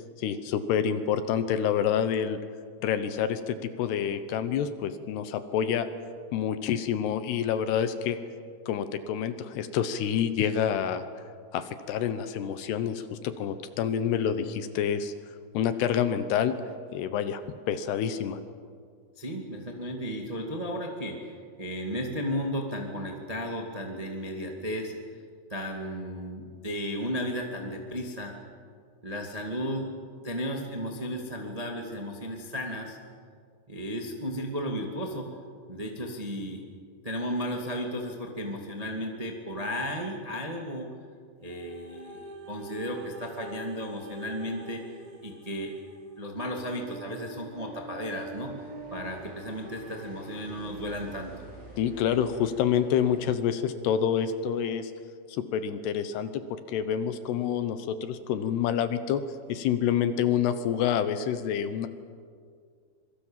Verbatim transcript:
Sí, súper importante, la verdad, el realizar este tipo de cambios, pues nos apoya muchísimo y la verdad es que, como te comento, esto sí llega a afectar en las emociones, justo como tú también me lo dijiste, es una carga mental, eh, vaya, pesadísima. Sí, exactamente. Y sobre todo ahora que en este mundo tan conectado, tan de inmediatez, tan de una vida tan deprisa, la salud, tener emociones saludables, emociones sanas, es un círculo virtuoso. De hecho, si tenemos malos hábitos es porque emocionalmente por ahí algo eh, considero que está fallando emocionalmente y que los malos hábitos a veces son como tapaderas, ¿no? Para que precisamente estas emociones no nos duelan tanto. Sí, claro, justamente muchas veces todo esto es súper interesante porque vemos cómo nosotros con un mal hábito es simplemente una fuga a veces de una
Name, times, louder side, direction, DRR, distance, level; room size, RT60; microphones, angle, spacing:
voice 1, 0.2-2.4 2.8-5.9 6.3-8.2 8.7-11.0 11.5-15.1 15.5-16.5 16.9-17.4 17.7-18.4 51.8-54.9 55.3-59.2 59.5-61.9, left 8 dB, 75° left, 10 dB, 2.8 m, -27 dB
voice 2, 19.2-24.9 25.5-28.3 29.0-29.9 30.2-33.0 33.7-35.3 35.7-36.6 37.0-40.9 41.4-44.8 45.2-45.7 46.2-51.3, equal, 25° right, 1 dB, 0.7 m, -34 dB
sound 1, 41.5-50.6 51.2-51.3, right 2 dB, 65° right, 5.3 m, -44 dB
sound 2, 47.5-53.2, right 2 dB, 10° right, 7.9 m, -48 dB
25.5 x 23.0 x 7.4 m, 2.1 s
omnidirectional pair, 5.2 m